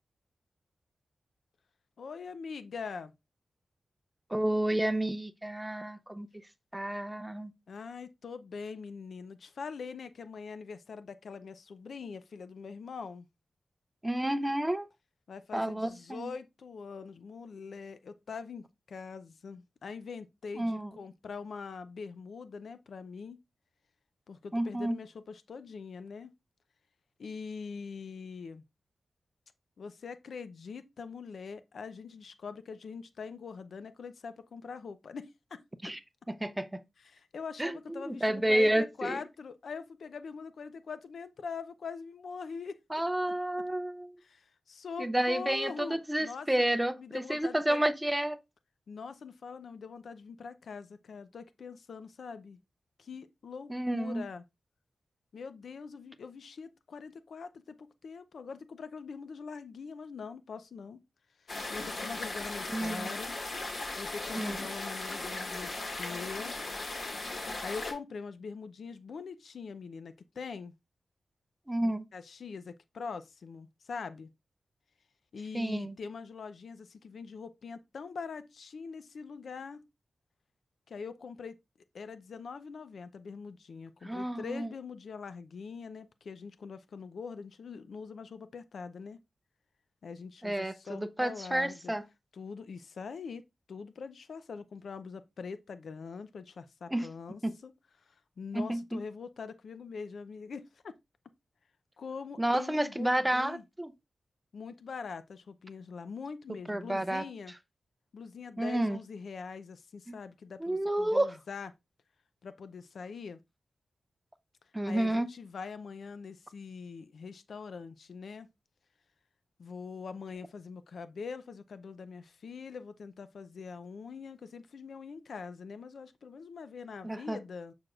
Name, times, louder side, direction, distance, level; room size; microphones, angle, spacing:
voice 1, 2.0-3.1 7.7-13.3 15.3-23.4 24.3-26.3 27.2-28.6 29.8-36.0 37.0-42.8 43.3-43.4 44.2-46.6 47.0-48.0 48.9-52.6 53.0-54.4 55.3-61.0 61.4-63.4 64.0-66.6 67.6-70.7 71.8-74.3 75.3-79.8 80.9-81.6 81.9-89.2 90.0-91.9 92.3-93.4 93.7-97.7 98.1-100.9 102.0-103.6 104.5-107.5 108.1-111.7 112.4-113.4 114.9-118.5 119.6-127.7, left 5 dB, 70° left, 0.6 m, -43 dB
voice 2, 4.3-6.3 6.7-7.5 14.0-14.9 15.5-16.3 20.6-20.9 24.5-25.0 35.8-36.0 36.3-36.8 37.6-37.8 38.1-39.2 42.9-44.1 45.0-48.4 53.7-54.3 62.7-63.1 64.3-64.6 71.7-72.0 75.5-75.9 84.0-84.7 90.4-92.0 96.9-97.1 97.4-97.5 98.5-99.0 102.4-103.9 106.7-107.2 108.6-109.0 110.6-111.3 114.7-115.3 127.0-127.4, right 1 dB, 10° right, 0.5 m, -30 dB
sound 1, 61.5-67.9, left 2 dB, 55° left, 1.9 m, -37 dB
6.6 x 6.1 x 2.5 m
wide cardioid pair, 110°, 0 cm